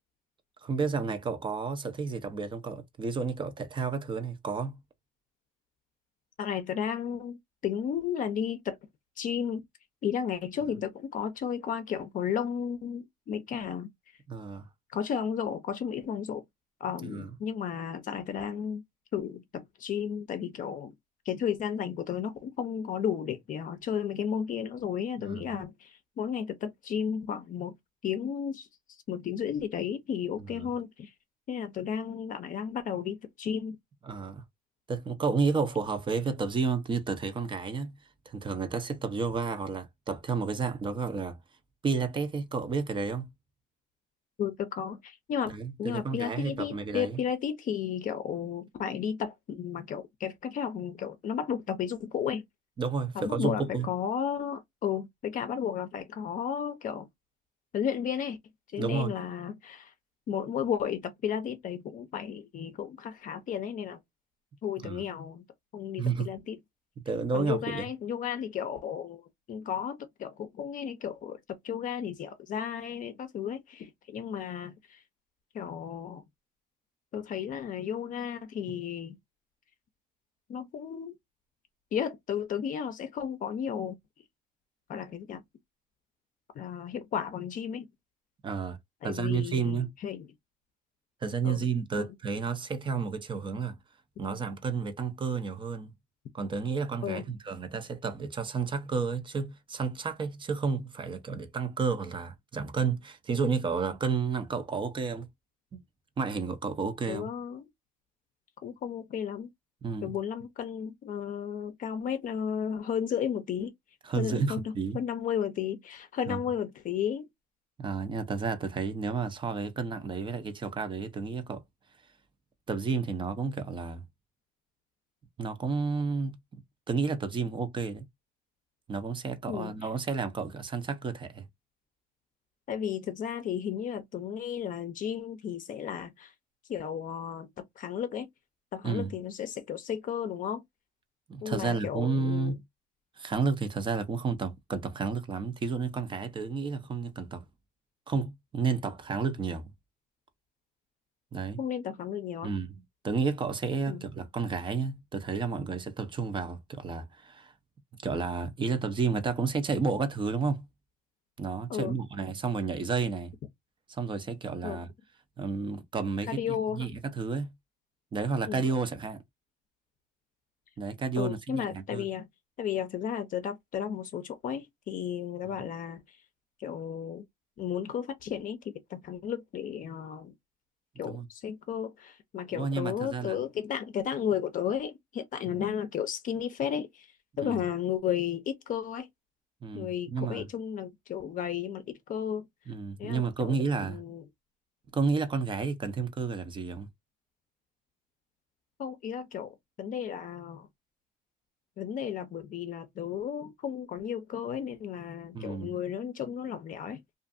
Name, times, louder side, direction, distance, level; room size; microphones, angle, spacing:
voice 1, 0.6-4.8 10.6-10.8 14.3-14.7 17.0-17.3 25.2-25.5 30.5-30.7 34.0-34.4 34.9-37.9 38.3-41.4 41.8-43.3 45.4-47.2 52.8-53.9 58.8-59.1 64.8-65.0 66.0-66.3 67.1-67.9 88.4-88.8 89.0-89.9 91.2-93.8 94.2-95.9 96.3-105.3 105.7-105.8 106.2-107.3 109.8-110.1 114.0-115.0 116.3-116.4 117.8-121.6 122.7-124.0 125.4-126.6 126.9-128.0 128.9-131.5 138.8-139.1 141.3-142.6 143.2-147.4 148.1-149.7 151.3-151.6 152.4-152.7 153.0-157.5 158.0-160.7 161.4-163.3 163.9-164.9 165.4-167.5 168.1-169.2 170.8-172.0 175.4-175.6 181.0-181.3 182.5-183.4 185.5-185.6 187.4-187.6 189.6-190.5 192.7-194.0 194.9-196.9 205.3-205.7, right 5 dB, 30° right, 0.6 m, -31 dB
voice 2, 6.4-7.4 7.6-8.8 9.2-9.6 10.0-13.9 14.9-16.4 16.8-18.8 19.1-20.9 21.3-27.7 28.0-31.1 31.5-33.8 44.4-52.4 53.1-57.1 57.7-58.4 58.7-59.9 60.3-64.0 64.6-65.4 65.7-66.6 67.3-69.2 69.5-75.0 75.5-76.2 77.1-79.2 80.5-81.1 81.9-84.0 84.9-85.4 86.5-87.9 89.0-90.2 91.4-91.7 92.0-92.1 97.0-97.2 107.1-107.6 108.6-109.5 110.0-113.7 114.2-117.3 129.5-129.8 132.7-136.3 136.7-138.3 138.7-140.6 141.4-142.6 151.6-152.5 153.9-154.0 161.7-161.9 164.6-164.9 166.3-166.9 168.5-168.6 171.2-172.3 172.6-176.2 176.6-177.3 177.6-180.3 181.0-187.1 187.4-189.1 189.7-192.4 193.0-194.2 198.8-200.7 201.8-207.0, left 8 dB, 50° left, 0.6 m, -33 dB
2.5 x 2.5 x 2.4 m
cardioid pair, 110°, 17 cm